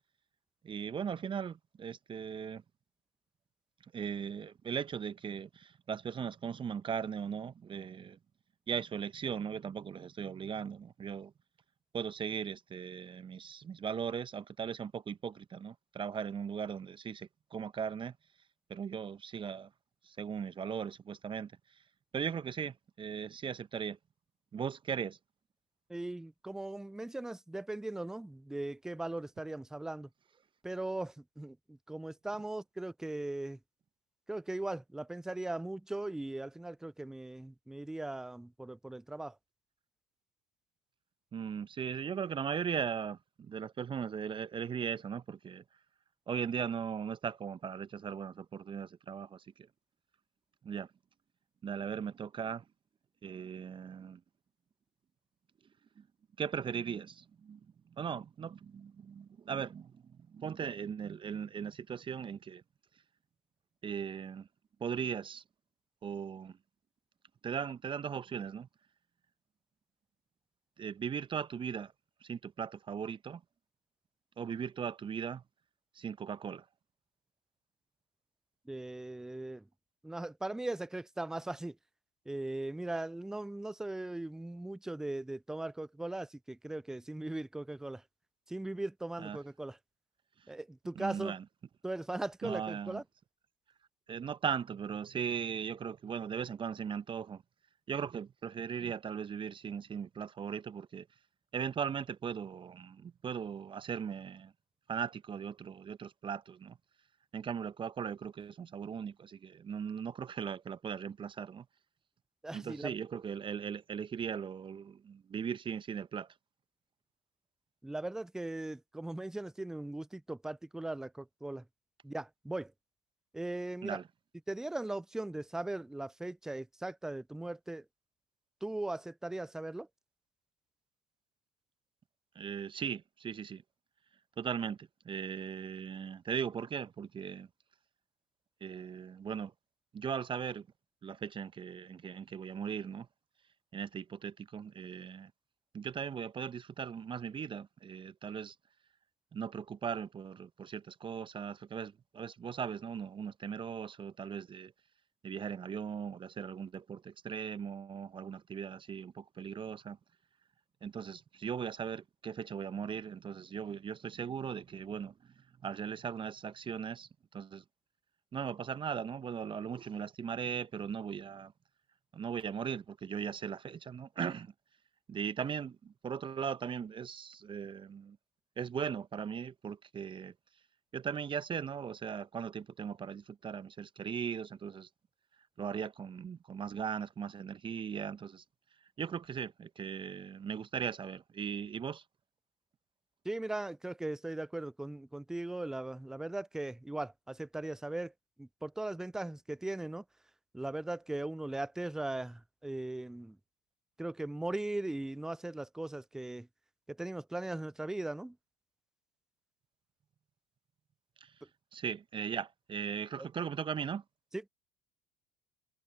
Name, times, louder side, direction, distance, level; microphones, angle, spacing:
voice 1, 0.6-2.6 3.9-8.2 8.7-11.3 11.9-18.1 18.7-19.7 20.1-21.5 22.1-24.0 24.5-25.2 41.3-45.6 46.3-49.4 50.6-50.9 51.6-52.6 53.2-54.2 56.4-57.6 58.0-59.9 60.3-62.6 63.8-64.5 64.8-65.4 66.0-66.6 67.4-68.7 70.8-71.9 72.2-73.4 74.4-75.4 75.9-76.6 89.2-89.4 90.9-91.4 92.4-93.0 94.1-97.4 97.9-101.1 101.5-104.5 104.9-106.8 107.3-111.6 112.5-116.3 123.8-124.1 132.3-133.6 134.4-137.5 138.6-139.5 139.9-140.7 141.0-143.1 143.7-145.3 145.7-148.5 149.3-154.7 155.2-160.0 160.8-165.1 165.6-167.6 168.3-171.5 172.1-174.5 175.1-178.2 178.6-180.3 180.9-184.9 185.6-188.4 189.0-192.0 211.2-211.3 211.7-214.0, right 7 dB, 30° right, 1.0 m, -38 dB
voice 2, 25.9-30.1 30.6-33.6 34.3-39.3 78.7-79.6 80.0-81.7 82.3-88.0 88.5-89.8 90.5-91.3 91.8-93.0 112.4-112.9 117.8-121.6 122.0-122.7 123.3-124.0 124.5-127.8 128.6-129.9 193.3-198.1 198.4-200.0 200.5-203.4 204.0-206.5 206.9-208.3 213.2-213.3 214.3-214.4, right 2 dB, 5° right, 0.4 m, -39 dB
figure-of-eight pair, 65°, 16 cm